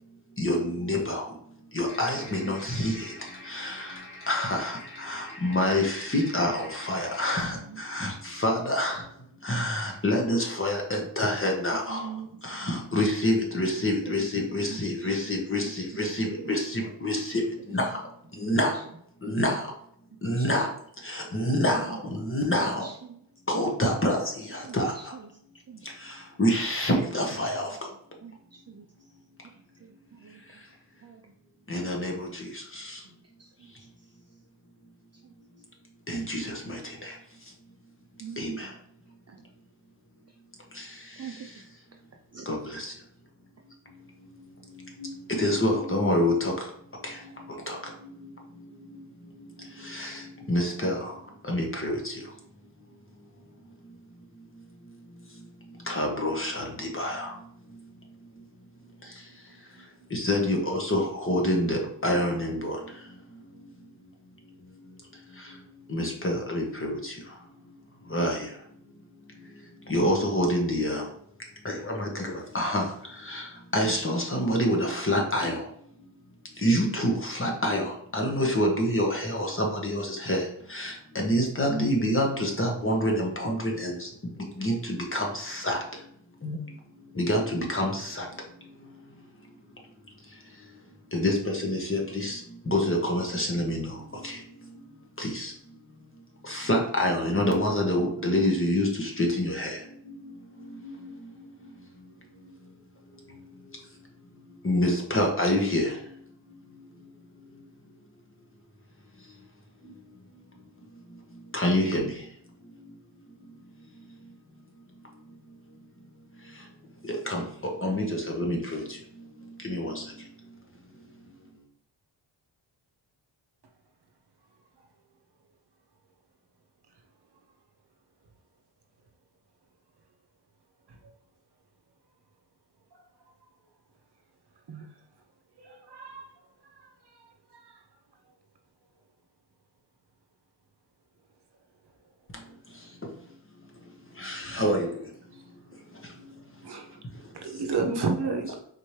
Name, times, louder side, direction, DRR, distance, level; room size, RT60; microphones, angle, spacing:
voice 1, 0.4-1.2 1.7-3.1 3.5-4.0 4.3-9.0 9.4-12.1 12.4-17.4 17.7-17.9 18.4-18.7 19.2-19.7 20.2-20.7 21.0-22.9 23.5-24.9 26.4-27.7 31.7-33.0 36.1-37.1 38.4-38.7 40.8-40.9 42.5-42.9 45.0-46.5 47.0-47.1 47.7-47.8 49.8-50.2 50.5-51.1 51.5-52.1 55.9-57.3 60.1-62.8 65.9-67.1 68.1-68.5 69.9-71.0 71.6-72.9 73.2-73.5 73.7-75.6 76.6-84.1 84.6-85.8 86.4-86.6 87.2-88.3 91.1-92.4 92.7-94.0 94.2-94.4 95.2-95.5 96.5-99.8 100.8-101.1 104.6-105.9 111.5-112.1 117.1-117.4 117.8-118.8 119.6-120.0 144.2-144.9, left 1 dB, 25° left, 1 dB, 1.2 m, -27 dB
sound 1, 1.9-7.4, left 1 dB, 50° left, 1.6 m, -45 dB
voice 2, 7.4-7.8 8.9-9.0 11.9-13.0 14.0-14.3 14.6-15.3 15.6-16.5 16.8-17.0 18.7-18.8 20.4-20.5 21.5-22.0 22.8-23.2 24.6-25.3 25.7-25.9 27.5-27.6 28.2-29.2 29.7-30.6 31.0-31.3 33.0-34.1 35.1-35.3 36.8-36.9 38.2-38.7 39.3-39.4 40.3-40.4 41.2-41.6 42.3-42.5, right 7 dB, 35° right, 3 dB, 0.5 m, -45 dB
voice 3, 135.6-136.3 136.7-136.9 144.4-144.5 146.6-147.0 147.3-148.5, right 4 dB, 55° right, 3 dB, 0.9 m, -31 dB
4.4 x 2.9 x 3.2 m, 0.66 s
cardioid pair, 60°, 48 cm